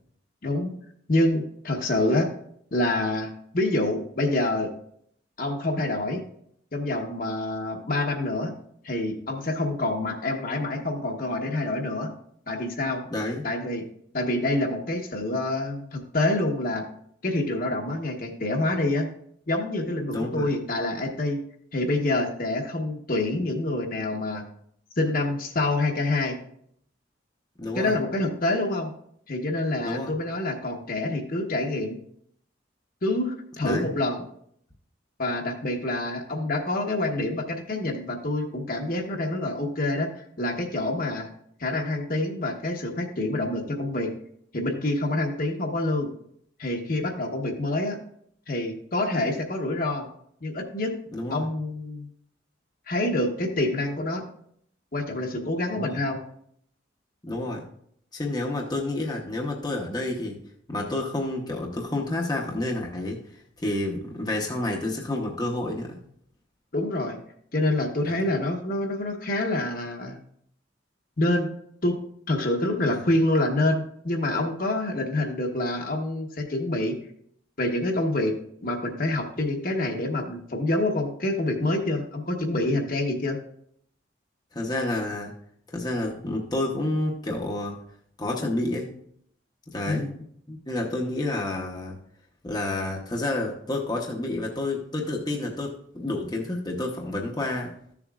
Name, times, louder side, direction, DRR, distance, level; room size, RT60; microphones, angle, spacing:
voice 1, 0.4-0.7 1.1-2.3 2.7-4.7 5.4-6.2 6.7-8.5 8.8-12.1 12.5-13.0 13.4-13.8 14.1-16.9 17.2-19.1 19.5-21.4 21.7-24.4 25.0-26.4 27.7-28.9 29.3-32.0 33.0-34.2 35.2-41.3 41.6-44.1 44.5-46.1 46.6-48.0 48.5-50.0 50.4-51.0 51.3-52.1 52.9-54.2 54.9-56.2 66.7-67.2 67.5-70.2 71.2-71.5 71.8-72.0 72.3-77.0 77.6-83.4 89.8-90.1, left 2 dB, 45° left, 2 dB, 1.1 m, -27 dB
voice 2, 13.1-13.5 20.1-20.5 27.6-28.0 29.8-30.1 33.6-34.0 51.1-51.5 55.7-56.0 57.2-57.6 58.1-60.4 60.7-66.0 68.1-68.2 72.9-73.0 84.5-85.3 85.7-87.8 88.2-88.9 89.7-90.1 90.5-91.9 92.4-97.7, left 2 dB, 20° left, -1 dB, 0.9 m, -29 dB
13.5 x 7.1 x 2.4 m, 0.68 s
head